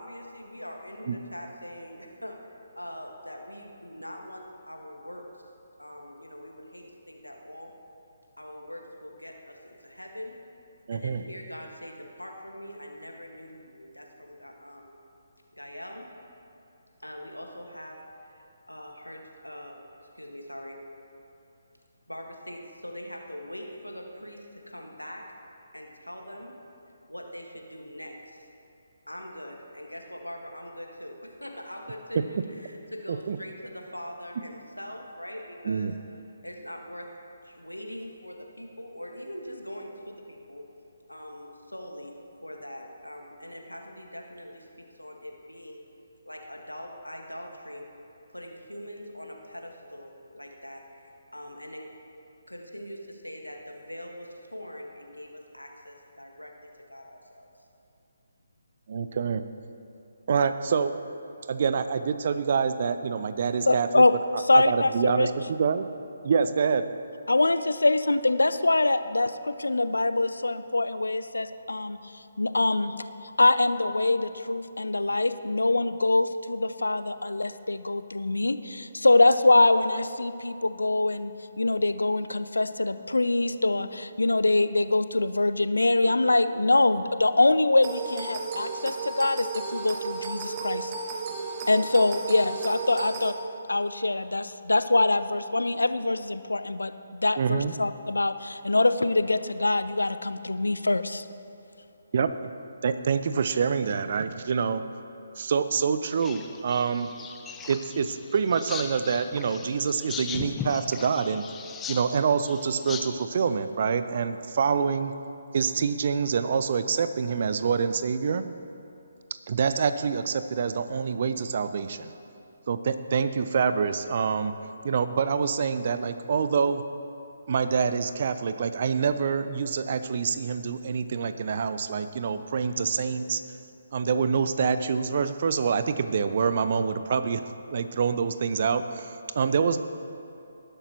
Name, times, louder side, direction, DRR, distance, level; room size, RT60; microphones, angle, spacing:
voice 1, 0.0-2.5 2.7-5.3 5.8-7.7 8.4-10.4 10.9-15.0 15.5-16.1 17.0-18.0 18.3-19.8 20.1-20.8 22.1-25.2 25.7-26.5 27.1-28.5 29.1-35.9 36.4-37.1 37.4-40.6 41.1-45.8 46.2-47.9 48.3-51.9 52.5-57.5, equal, 90° left, 1 dB, 1.6 m, -42 dB
voice 2, 10.9-11.2 33.1-33.4 35.7-35.9 58.9-59.4 60.3-60.9 61.5-64.0 64.5-65.9 66.2-66.8 97.4-97.7 102.1-102.3 102.8-104.8 105.4-107.1 107.7-111.4 111.9-115.1 115.5-118.4 119.5-122.1 122.7-124.5 124.8-126.8 127.5-133.4 133.9-137.4 137.7-139.8, right 6 dB, 45° right, 11 dB, 0.6 m, -26 dB
voice 3, 63.7-65.3 67.3-72.0 72.4-72.9 73.4-90.9 91.7-93.3 93.7-101.2, left 2 dB, 75° left, 12 dB, 0.5 m, -24 dB
sound 1, 87.8-93.3, right 4 dB, 25° right, 1.2 m, -34 dB
sound 2, 106.1-113.2, left 6 dB, 10° left, 0.5 m, -39 dB
18.5 x 11.5 x 3.0 m, 2.8 s
figure-of-eight pair, 140°, 0 cm